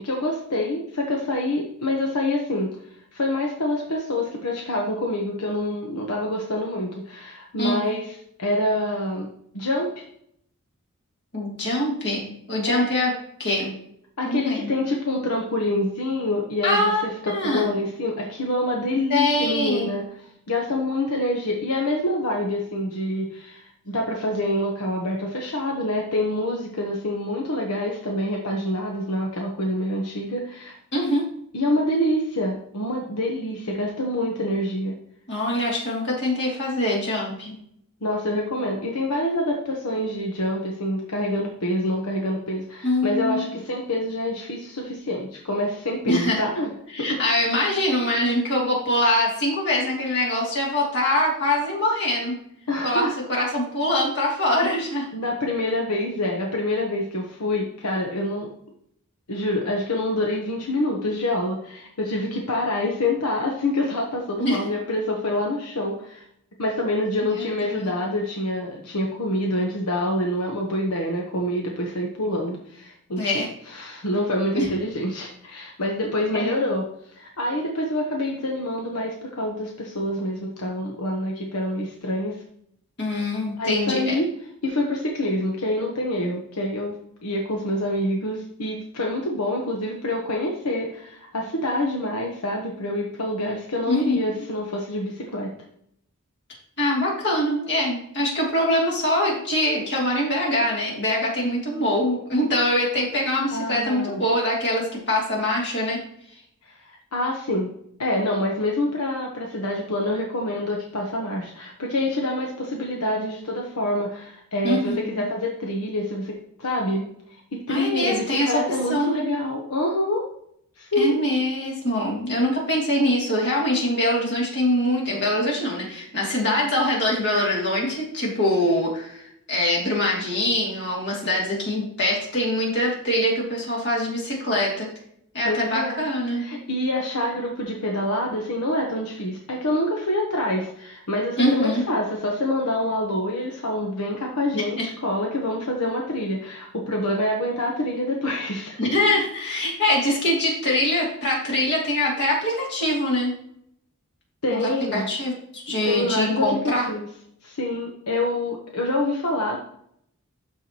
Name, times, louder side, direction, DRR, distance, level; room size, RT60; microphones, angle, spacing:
voice 1, 0.0-2.7 3.1-9.3 9.5-10.0 12.6-12.9 14.2-20.0 20.5-30.7 31.5-34.9 38.0-46.7 47.0-47.1 52.7-53.1 55.1-58.5 59.3-66.2 66.6-76.9 77.2-82.4 83.6-84.3 84.6-86.9 87.2-95.5 103.5-104.2 106.6-106.7 107.1-107.7 108.0-120.2 120.8-121.2 135.4-136.0 136.4-148.8 154.4-155.1 155.8-157.1 157.4-159.6, left 1 dB, 80° left, 0 dB, 1.1 m, -26 dB
voice 2, 11.3-13.1 13.4-13.7 14.2-14.7 16.6-17.7 19.1-19.9 30.9-31.3 35.3-37.5 42.8-43.5 46.1-46.4 46.9-52.4 52.8-55.1 64.4-64.6 67.4-67.9 73.2-73.5 74.5-74.7 76.3-76.5 83.0-84.2 93.9-94.3 96.8-106.0 114.6-115.2 117.7-118.6 118.9-119.2 121.0-134.9 135.3-136.5 141.4-141.8 144.5-144.9 148.8-153.3 154.5-156.8, left 1 dB, 50° left, -3 dB, 2.7 m, -23 dB
12.5 x 4.6 x 3.0 m, 0.70 s
head